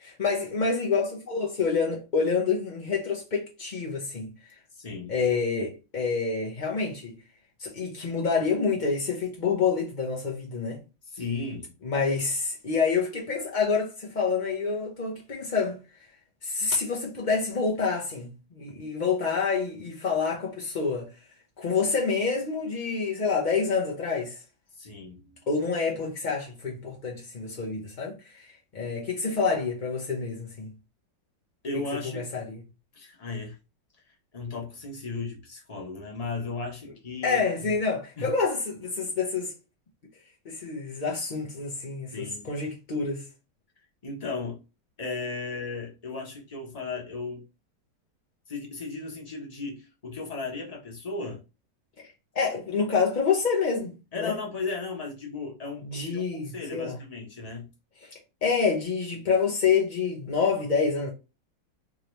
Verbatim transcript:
Mas, mas igual você falou, assim, olhando, olhando em retrospectiva, assim, Sim. é, é, realmente, e que mudaria muito, é esse efeito borboleta da nossa vida, né? Sim. Mas, e aí eu fiquei pensando, agora você falando aí, eu tô aqui pensando, se você pudesse voltar, assim, e, e voltar e, e falar com a pessoa, com você mesmo de, sei lá, dez anos atrás, Sim. ou numa época que você acha que foi importante, assim, da sua vida, sabe? É, o que que você falaria pra você mesmo, assim? O que Eu que você acho. conversaria? Ah, é. É um tópico sensível de psicólogo, né? Mas eu acho que. É, sim, não. Eu gosto dessas, dessas, desses assuntos, assim, essas Sim. conjecturas. Então, é, eu acho que eu falar. Eu, você você diz no sentido de o que eu falaria para a pessoa? É, no caso, pra você mesmo, É, não, né? não, pois é, não, mas digo, é um, seria um De, conselho, sei lá. basicamente, né? É, de, de para você de nove dez anos.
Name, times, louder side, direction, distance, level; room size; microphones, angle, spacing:
voice 1, 0.0-4.3 5.1-7.1 7.6-10.8 11.8-15.8 16.4-21.1 21.6-24.4 25.5-28.5 28.7-30.7 32.1-32.4 37.2-39.5 40.4-43.2 52.0-52.1 52.3-54.3 55.8-57.0 58.4-61.1, left 5 dB, 70° left, 0.4 m, -27 dB
voice 2, 4.7-5.1 11.1-11.7 24.8-25.4 31.6-32.2 32.9-33.6 34.1-37.8 38.2-38.3 42.1-42.5 44.0-44.6 45.0-47.4 48.5-51.4 54.1-57.7, left 3 dB, 30° left, 0.7 m, -35 dB
3.7 x 2.9 x 3.1 m
omnidirectional pair, 2.0 m